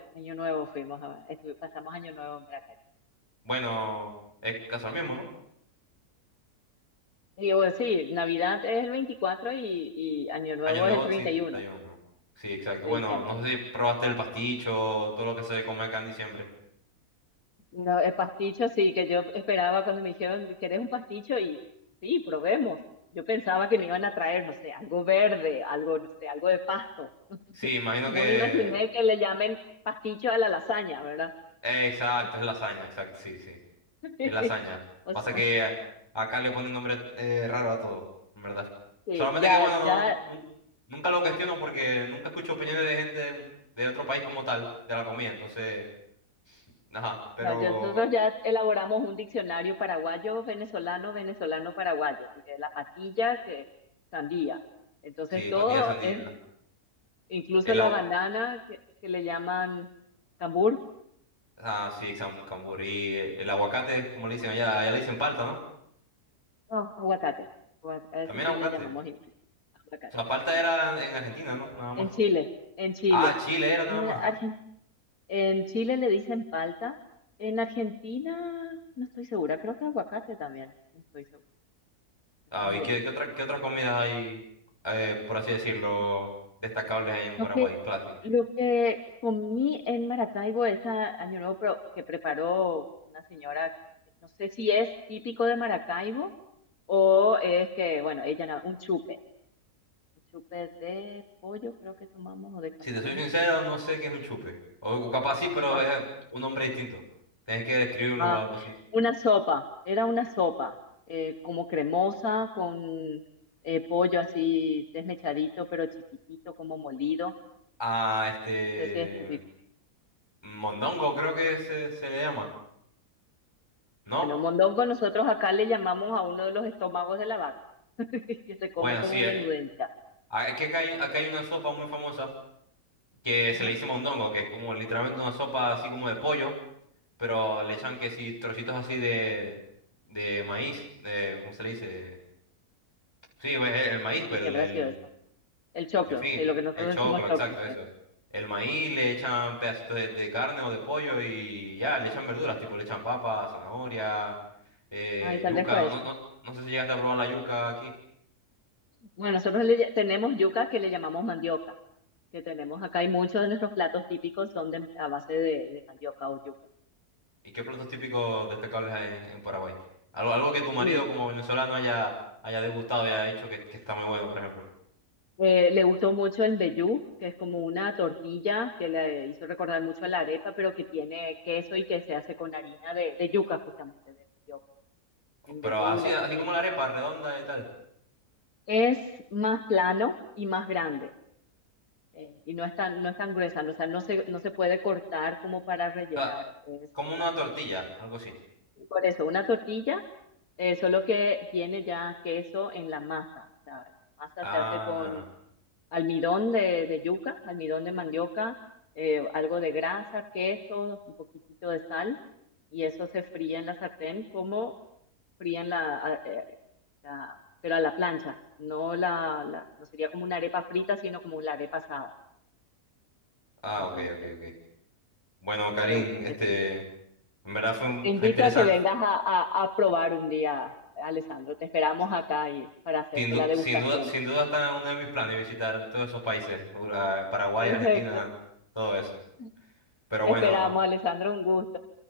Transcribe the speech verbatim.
Año nuevo fuimos a, estuve, pasamos año nuevo en Maracay. Bueno, es casual mismo, ¿no? Y bueno, sí, Navidad es el veinticuatro y, y Año Año Nuevo es el nuevo, treinta y sí, uno. año nuevo. Sí, exacto. Bueno, no Exacto. sé si probaste el pasticho, todo lo que se come acá en diciembre. No, el pasticho sí, que yo esperaba cuando me dijeron, ¿querés un pasticho? Y sí, probemos. Yo pensaba que me iban a traer, no sé, algo verde, algo, no sé, algo de pasto. Sí, imagino No me imaginé que, que le llamen pasticho a la lasaña, ¿verdad? eh, exacto, es lasaña, exacto, sí, sí. Es lasaña. O Pasa sea, que acá le ponen nombre eh, raro a todo, en verdad. sí, Solamente que, ya, bueno, no- ya, nu- nunca lo cuestiono porque nunca escucho opiniones de gente de otro país como tal, de la comida, entonces, ajá, no, yo- nosotros pero ya elaboramos un diccionario paraguayo, venezolano, venezolano, paraguayo, porque la patilla, que sandía. Entonces sí, patilla todo es, sandía. incluso El, la au- banana, que, que le llaman cambur. ah, sí, Sam- camburí, el aguacate, como le dicen allá, allá le dicen palta, ¿no? No, aguacate. Agua- A ese También sí le aguacate. llamamos igual, O aguacate. sea, palta era en Argentina, ¿no? Nada En más. Chile, en Ah, Chile. Chile era nada En, más. Argen- en Chile le dicen palta. En Argentina no estoy segura, creo que aguacate también. No estoy segura. No estoy Ah, ¿y qué, qué, segura. otra- qué otras comidas hay, eh, por así decirlo, destacables ahí en Lo Paraguay? que, Clásicas. lo que comí en Maracaibo ese año nuevo pero que preparó una señora, no sé si es típico de Maracaibo o es que, bueno, ella, na- un chupe, un chupe de pollo creo que tomamos o de Si te soy camarón. sincero, no sé qué es un chupe. O capaz sí, pero es Ah, un nombre distinto. Tienes que describirlo o algo así. ah, una sopa, era una sopa, eh, como cremosa, con eh, pollo así desmechadito, pero chiquitito, como molido. Ah, No sé si es típico. este... Mondongo creo que se, se le llama. Bueno, ¿No? mondongo nosotros acá le llamamos a uno de los estómagos de la vaca, que se come Bueno, sí. como eh. menudencia. Ah, es que acá hay, acá hay una sopa muy famosa que se le dice Ujú. mondongo, que es como literalmente una sopa así como de pollo, pero le echan que sí, trocitos así de, de maíz, de, ¿cómo se le dice? Sí, pues, el maíz, Sí, pues el, qué gracioso. el, El en choclo, sí, lo que fin, el nosotros decimos choclo, choclo, exacto, sí. eso. El maíz le echan pedacitos de, de carne o de pollo y ya, le echan verduras, tipo le echan papa, zanahoria, Ay, eh, tal vez yuca, fue no, eso. no, no sé si llegaste a probar la yuca aquí. Bueno, nosotros le ll- tenemos yuca que le llamamos mandioca, que tenemos acá y muchos de nuestros platos típicos son de, a base de, de mandioca o yuca. ¿Y qué platos típicos destacables hay en, en Paraguay? Algo, algo que tu marido como Sí, venezolano haya, haya degustado y haya dicho que, que está muy bueno, por ejemplo. eh, le gustó mucho el vellú, que es como una tortilla que le hizo recordar mucho a la arepa, pero que tiene queso y que se hace con harina de, de yuca, justamente, de mandioca. En Pero vellú así, le así como la arepa, pusimos. redonda y tal. Es más plano y más grande. Eh, y no es tan, no es tan gruesa, no, o sea, no se, no se puede cortar como para O rellenar. sea, Es, como una tortilla, algo así. por eso, una tortilla, eh, solo que tiene ya queso en la masa. O sea, la masa se hace con Ah, almidón de, de yuca, almidón de mandioca, eh, algo de grasa, queso, un poquitito de sal, y eso se fría en la sartén como fría en la, a- eh, la- pero a la plancha. No la, la- no sería como una arepa frita, sino como la arepa asada. ah, ok, ok, Entonces, ok. Bueno, pero Karim, es- este, en verdad fue, te un- fue invito a que interesante. vengas a, a- a probar un día, Alessandro. Te esperamos acá y, para Sin, hacerte la du- sin duda, degustación. sin duda está en uno de mis planes visitar todos esos países, Ura- Paraguay, Perfecto. Argentina, todo eso. Te Pero esperamos, bueno, Alessandro, un gusto.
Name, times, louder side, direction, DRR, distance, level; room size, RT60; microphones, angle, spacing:
voice 1, 0.0-2.6 7.4-11.6 12.8-13.3 17.7-21.6 22.0-22.8 23.1-27.4 28.1-29.6 29.9-31.3 34.0-34.5 35.1-35.4 39.1-40.2 47.4-52.2 52.5-53.6 54.1-54.6 55.0-56.3 57.3-58.8 59.0-59.9 60.4-60.8 66.7-67.4 67.8-69.1 70.0-70.1 72.0-72.5 72.8-73.3 73.9-74.5 75.3-77.0 77.4-80.7 81.1-81.2 82.6-82.9 87.4-87.7 88.2-89.0 89.2-92.8 93.3-93.7 94.4-96.3 96.9-99.2 100.3-102.7 103.0-103.2 105.7-105.8 108.2-110.8 111.1-113.2 113.6-115.9 116.3-117.3 118.8-119.4 124.2-127.5 128.0-129.9 133.6-133.7 144.4-144.9 145.7-147.4 147.7-147.8 155.2-155.9 159.2-161.6 162.3-166.5 170.8-171.0 175.4-183.9 184.5-184.6 185.5-186.4 188.7-191.1 192.2-196.9 198.8-200.0 200.6-203.8 204.2-205.2 205.9-208.5 209.0-211.0 211.6-212.2 212.7-214.7 215.4-216.4 217.0-217.4 217.6-219.6 220.0-222.1 223.9-224.3 225.8-226.0 228.0-234.1 237.6-238.2 239.4-239.5 240.2-241.8, left 5 dB, 70° left, 7 dB, 1.9 m, -28 dB
voice 2, 3.4-4.1 4.4-5.3 10.6-11.3 11.5-11.9 12.4-16.4 27.5-28.7 31.6-33.6 34.2-34.8 35.1-35.7 36.1-38.0 38.4-38.7 39.2-40.4 40.9-43.5 43.8-45.8 46.9-48.0 55.3-56.3 57.7-57.9 61.6-65.6 68.3-68.9 70.1-72.1 73.1-74.2 82.5-84.4 84.8-86.3 86.6-88.0 102.8-104.5 104.8-106.0 106.3-107.0 107.5-108.7 117.8-119.4 120.4-122.5 124.1-124.3 128.8-129.4 130.3-132.3 133.2-136.5 137.2-139.6 140.1-142.2 143.4-144.9 146.2-146.4 146.8-147.8 148.3-154.3 154.9-156.1 156.4-157.9 167.5-169.7 170.1-172.1 172.4-174.6 185.6-187.6 196.2-196.3 196.9-198.3 204.4-205.2 223.6-224.5 225.4-226.8 227.4-228.7 233.2-238.3 238.8-239.1 240.1-240.7, left 1 dB, 15° left, 1 dB, 7.2 m, -30 dB
29.0 x 27.0 x 7.3 m, 0.69 s
omnidirectional pair, 1.6 m